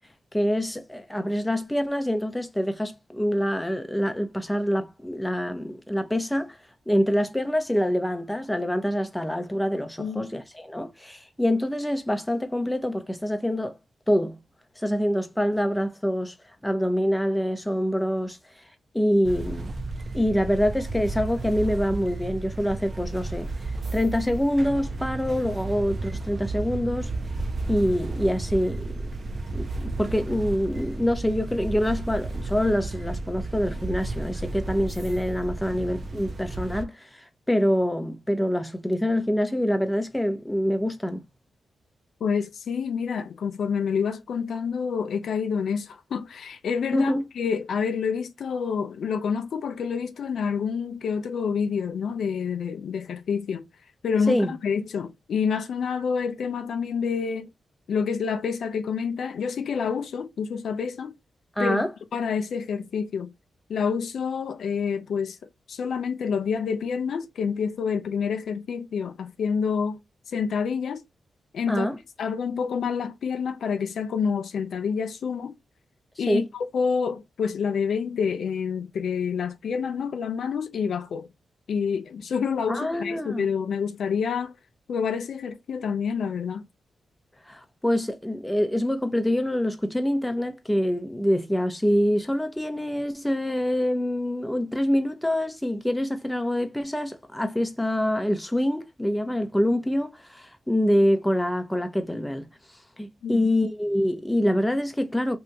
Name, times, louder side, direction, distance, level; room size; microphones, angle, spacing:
voice 1, 0.3-6.6 6.9-13.8 14.1-14.4 14.8-16.3 16.6-18.4 18.9-19.7 20.1-23.5 23.9-27.1 27.7-28.9 29.5-41.2 46.9-47.2 54.3-54.5 61.6-61.9 71.7-72.0 76.3-76.5 82.7-83.5 87.5-102.5 103.0-105.4, equal, 10° left, 0.7 m, -25 dB
sound 1, 19.2-36.8, right 2 dB, 45° right, 0.7 m, -33 dB
voice 2, 42.2-53.7 54.0-57.5 57.9-61.1 61.6-61.8 62.1-63.3 63.7-65.4 65.7-70.0 70.3-71.0 71.5-71.9 72.2-75.5 76.2-81.3 81.7-84.5 84.9-86.7 103.2-103.4, left 6 dB, 75° left, 0.5 m, -28 dB
2.8 x 2.5 x 3.4 m
cardioid pair, 70°, 0 cm